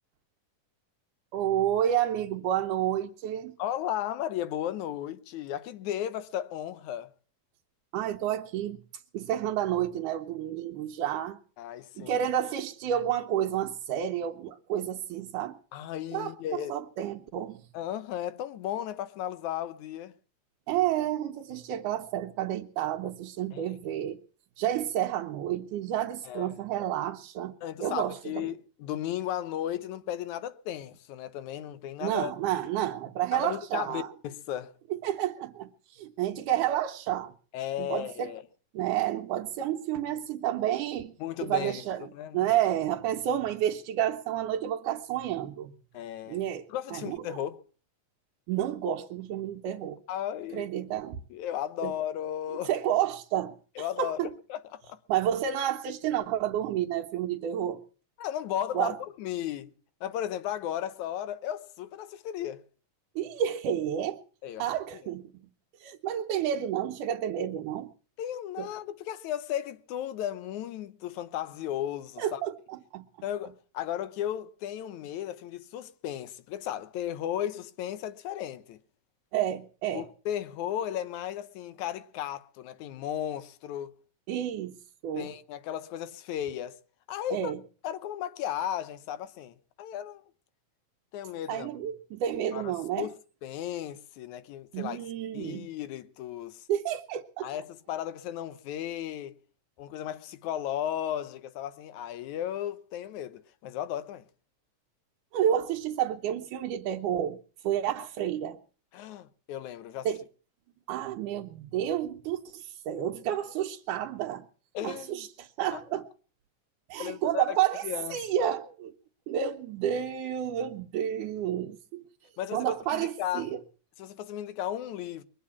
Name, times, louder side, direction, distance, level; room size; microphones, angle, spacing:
voice 1, 1.3-3.5 7.9-8.8 9.1-11.4 12.0-15.6 16.1-17.6 20.7-24.2 24.6-27.6 27.8-28.5 32.0-34.1 34.9-37.3 37.8-38.3 38.7-41.1 41.4-42.0 42.3-45.7 46.3-46.6 46.9-47.4 48.5-50.0 50.5-51.2 51.8-51.9 52.6-54.3 55.1-57.8 58.7-58.9 63.2-64.2 64.6-65.2 65.8-67.9 68.6-68.7 72.2-72.5 72.9-73.1 79.3-80.1 84.3-84.7 85.0-85.3 87.3-87.6 91.5-93.1 94.7-95.7 96.7-97.5 105.3-107.4 107.6-108.6 110.1-110.2 110.9-114.5 114.8-116.0 116.9-118.9 119.3-122.0 122.5-123.6, right 11 dB, 90° right, 2.4 m, -30 dB
voice 2, 3.6-7.1 11.6-12.3 15.7-16.7 17.7-20.1 23.5-23.6 26.2-26.6 27.6-32.3 33.3-34.7 37.5-38.4 41.2-41.8 42.1-42.5 45.9-46.4 46.7-47.6 50.1-50.7 51.3-52.7 53.8-55.0 58.2-59.7 60.0-62.6 64.4-64.6 68.2-72.4 73.2-78.8 79.9-83.9 85.2-86.8 87.1-87.5 87.8-90.2 91.1-91.7 92.5-95.0 95.3-96.7 97.4-99.4 99.8-104.2 108.9-110.1 114.7-115.3 115.7-115.8 117.0-117.6 117.8-118.5 122.4-123.5 124.0-125.2, left 11 dB, 75° left, 2.2 m, -35 dB
22.5 x 8.5 x 7.1 m
omnidirectional pair, 3.5 m